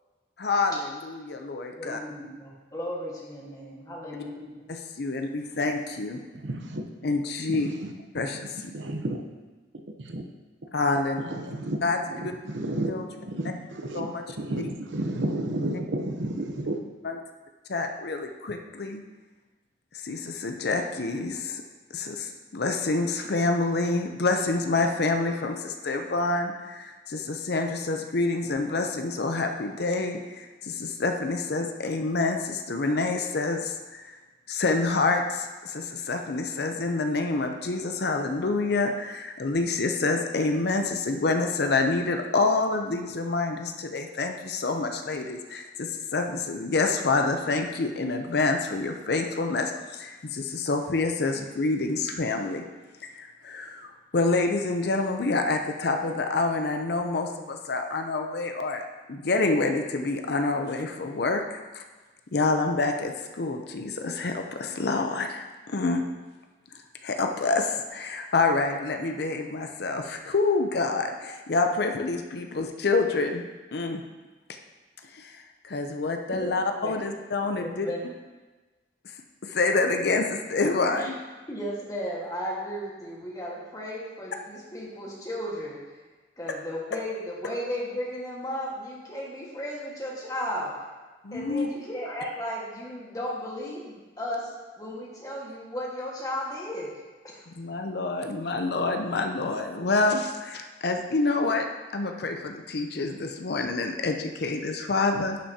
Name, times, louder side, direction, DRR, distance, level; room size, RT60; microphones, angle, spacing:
voice 1, 0.4-2.0 4.7-6.2 7.0-7.7 8.1-8.5 10.7-11.2 11.8-12.0 12.9-13.0 13.9-14.2 17.0-17.1 17.7-19.0 20.0-21.6 21.9-34.1 34.5-52.6 53.1-61.8 62.3-66.0 67.0-74.0 75.1-75.4 75.6-77.9 79.4-81.1 91.2-91.7 97.5-101.7 101.9-105.4, left 3 dB, 60° left, 4 dB, 0.6 m, -27 dB
voice 2, 1.7-4.7 76.3-76.5 76.8-77.0 77.5-78.0 81.0-81.1 81.5-85.8 86.4-90.7 91.3-94.5 94.8-96.9 97.3-97.5, equal, 20° left, -4 dB, 1.6 m, -35 dB
voice 3, 6.4-6.8 7.5-7.9 8.7-9.2 10.1-10.2 11.2-11.8 12.1-14.1 14.4-16.8, right 1 dB, 80° right, 4 dB, 0.8 m, -31 dB
11.0 x 6.1 x 2.8 m, 1.3 s
head